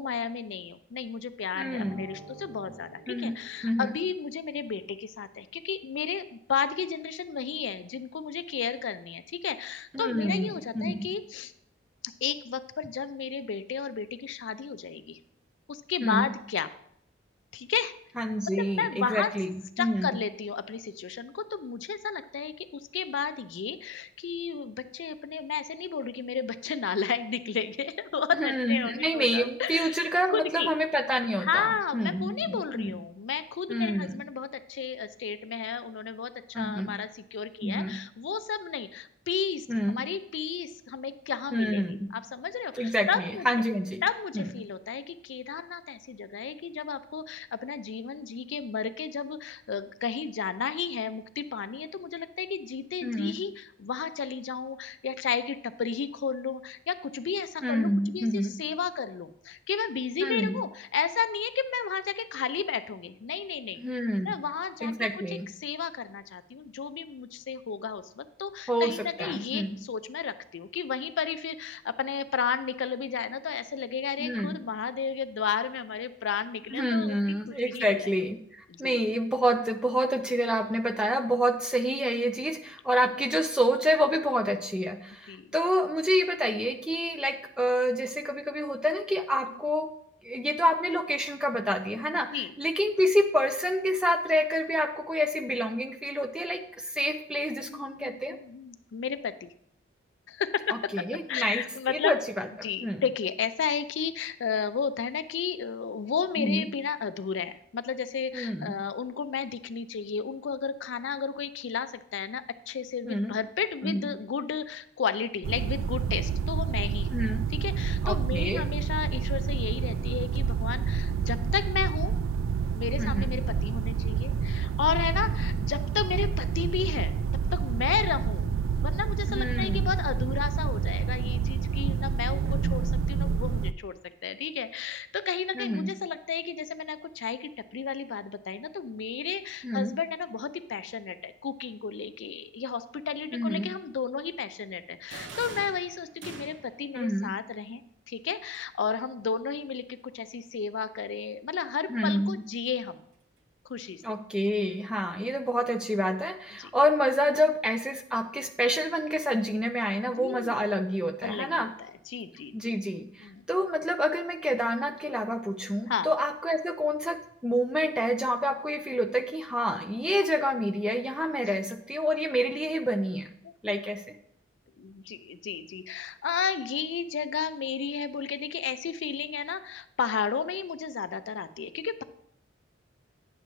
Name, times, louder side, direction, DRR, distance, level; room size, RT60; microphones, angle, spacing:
voice 1, 0.0-11.5 12.0-15.2 15.7-16.7 17.5-17.9 18.6-19.3 19.8-30.0 30.3-30.7 31.4-43.5 44.0-63.8 64.2-64.9 65.6-77.2 77.5-77.9 78.7-79.0 85.3-85.5 92.1-92.5 97.5-99.5 100.3-102.2 102.6-117.2 117.5-122.1 122.7-127.1 127.5-128.5 128.7-147.8 148.1-153.0 153.7-154.0 156.6-156.7 160.1-160.6 161.2-162.7 163.2-163.4 165.9-166.1 171.5-171.6 173.4-173.5 174.8-182.0, left 7 dB, 75° left, 13 dB, 0.4 m, -32 dB
voice 2, 1.6-2.0 3.1-3.4 3.6-3.9 9.9-11.1 16.0-16.3 18.2-19.5 19.8-20.2 28.4-33.0 33.7-34.1 36.5-36.9 37.6-37.9 39.7-40.0 41.5-42.1 42.8-44.0 44.3-44.4 53.0-53.4 57.6-58.5 60.2-60.6 63.8-64.3 64.8-65.5 68.7-68.9 69.2-69.8 74.2-74.6 76.7-89.9 90.2-98.4 100.9-101.6 101.9-103.0 106.4-106.6 108.3-108.8 113.0-113.3 113.8-114.1 117.1-117.4 118.0-118.6 123.0-123.3 129.3-129.8 135.5-135.9 139.6-139.9 143.3-143.7 146.9-147.3 151.9-152.4 154.0-161.7 162.5-173.3 173.6-174.0, equal, 5° right, 6 dB, 0.5 m, -28 dB
sound 1, 1.7-4.4, right 2 dB, 30° right, 1.1 m, -49 dB
sound 2, 115.4-133.7, right 6 dB, 90° right, 0.3 m, -28 dB
sound 3, 145.1-146.9, right 4 dB, 70° right, 0.7 m, -43 dB
9.3 x 6.7 x 3.0 m, 0.69 s
head